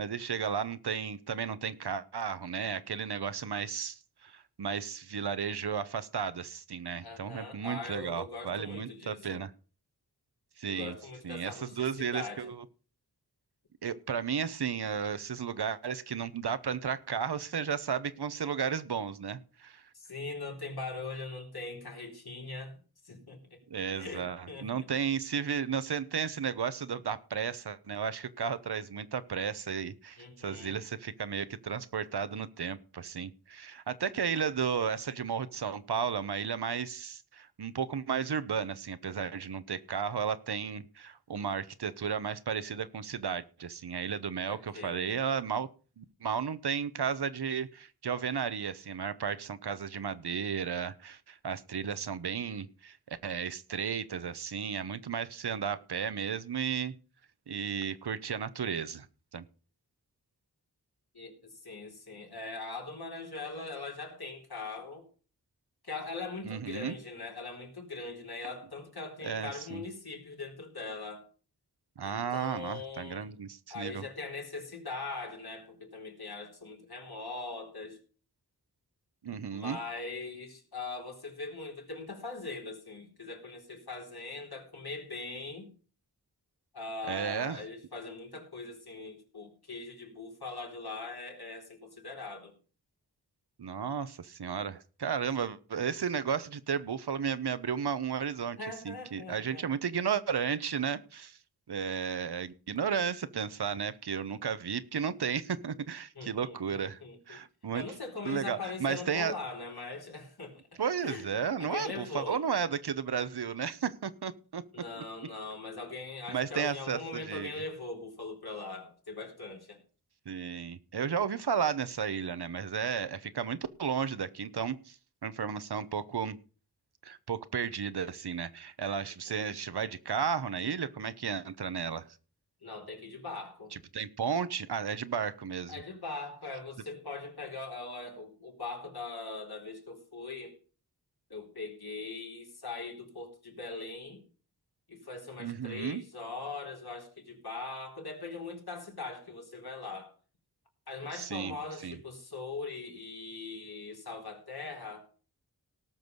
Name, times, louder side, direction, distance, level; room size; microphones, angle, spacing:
voice 1, 0.0-9.5 10.6-10.9 11.2-12.6 13.8-19.8 23.7-45.7 46.0-56.9 57.5-59.1 59.3-59.4 66.4-67.0 69.2-69.8 72.0-74.0 79.2-79.8 87.1-87.6 93.6-98.6 98.8-101.4 101.7-107.0 107.3-107.9 108.2-109.3 110.8-114.6 116.3-117.5 120.3-125.0 125.2-126.4 127.0-132.1 133.7-135.8 145.4-146.0 151.1-151.6 151.8-152.0, right 7 dB, 90° right, 0.9 m, -33 dB
voice 2, 7.0-9.4 10.7-12.5 16.7-16.8 19.9-22.8 23.0-23.6 23.9-24.9 30.2-30.8 44.5-45.2 61.1-65.1 65.8-71.3 72.0-73.3 73.7-78.0 79.5-85.7 86.7-92.5 98.6-99.7 106.2-107.4 107.7-111.3 111.6-112.4 114.7-119.8 129.3-129.4 132.6-133.7 135.7-140.6 141.3-144.2 144.9-150.1 150.9-155.1, left 3 dB, 75° left, 4.0 m, -41 dB
18.0 x 6.3 x 5.3 m
wide cardioid pair, 45°, 38 cm